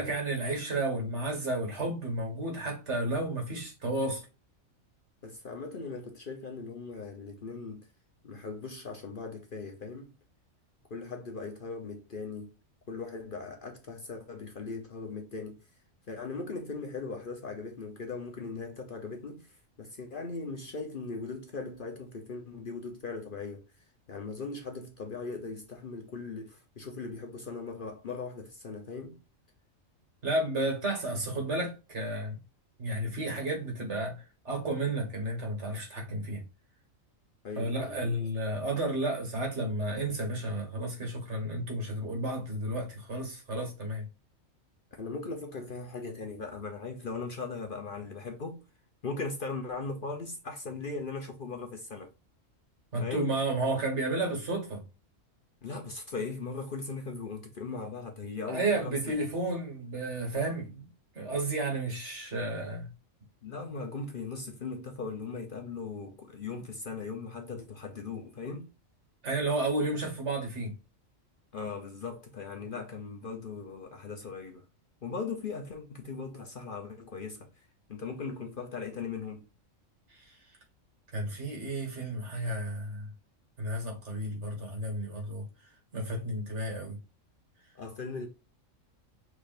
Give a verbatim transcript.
كان العشرة والمعزة والحب موجود حتى لو مفيش تواصل. بس عامة أنا كنت شايف يعني إن هما الاتنين محبوش عشان بعض كفاية، فاهم؟ كل حد بقى يتهرب من التاني، كل واحد بقى أتفه سبب بيخليه يتهرب من التاني. فيعني ممكن الفيلم حلو وأحداثه عجبتني وكده، وممكن النهاية بتاعته عجبتني، بس يعني مش شايف إن ردود الفعل بتاعتهم في الفيلم دي ردود فعل طبيعية. يعني ما أظنش حد في الطبيعة يقدر يستحمل كل يشوف اللي بيحبه سنة مرة مرة واحدة في السنة، فاهم؟ لا بتحصل، اصل خد بالك آه، يعني في حاجات بتبقى اقوى منك ان انت ما تعرفش تتحكم فيها. أيوه فلا فاهم قصدي. القدر، لا ساعات لما انسى يا باشا خلاص كده شكرا، انتوا مش هتبقوا لبعض دلوقتي خلاص خلاص تمام. انا ممكن افكر فيها حاجه تاني بقى، ما انا عارف لو انا مش هقدر ابقى مع اللي بحبه، ممكن استغنى عنه خالص، احسن ليا ان انا اشوفه مره في السنه. ما انتوا فاهم؟ ما ما هو كان بيقابلها بالصدفة. لا بس صدفه ايه، مره كل سنه كانوا بيبقوا متفقين مع بعض، هي اول هي مره في السنه. بتليفون ب- فاهم قصدي يعني مش آه، لا ما جم في نص الفيلم اتفقوا ان هم يتقابلوا يوم في السنه، يوم حتى تحددوه، فاهم؟ هي اللي هو اول يوم شافوا بعض فيه. اه بالظبط، فيعني لا كان برضو احداثه غريبه. وبرضه في افلام كتير برضه على الساحه العربيه كويسه. انت ممكن تكون اتفرجت على ايه تاني منهم؟ كان في ايه فيلم حاجة من هذا القبيل برضه عجبني برضه، ما فاتني انتباهي قوي. اه فيلم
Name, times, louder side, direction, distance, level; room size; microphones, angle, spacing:
voice 1, 0.0-4.2 30.2-32.3 32.8-36.4 37.6-44.0 52.9-54.8 58.5-60.9 61.2-62.9 69.2-70.7 81.1-83.1 83.6-85.4 85.9-87.0, right 2 dB, 60° right, 2.0 m, -32 dB
voice 2, 5.2-7.9 8.2-10.1 10.9-12.5 12.9-15.6 16.1-23.6 24.1-29.2 37.4-38.3 45.0-48.6 49.0-52.1 53.0-53.3 55.6-59.0 63.4-68.6 71.5-74.7 75.0-79.4 87.7-88.3, left 4 dB, 45° left, 0.8 m, -39 dB
6.5 x 3.3 x 2.5 m
omnidirectional pair, 1.4 m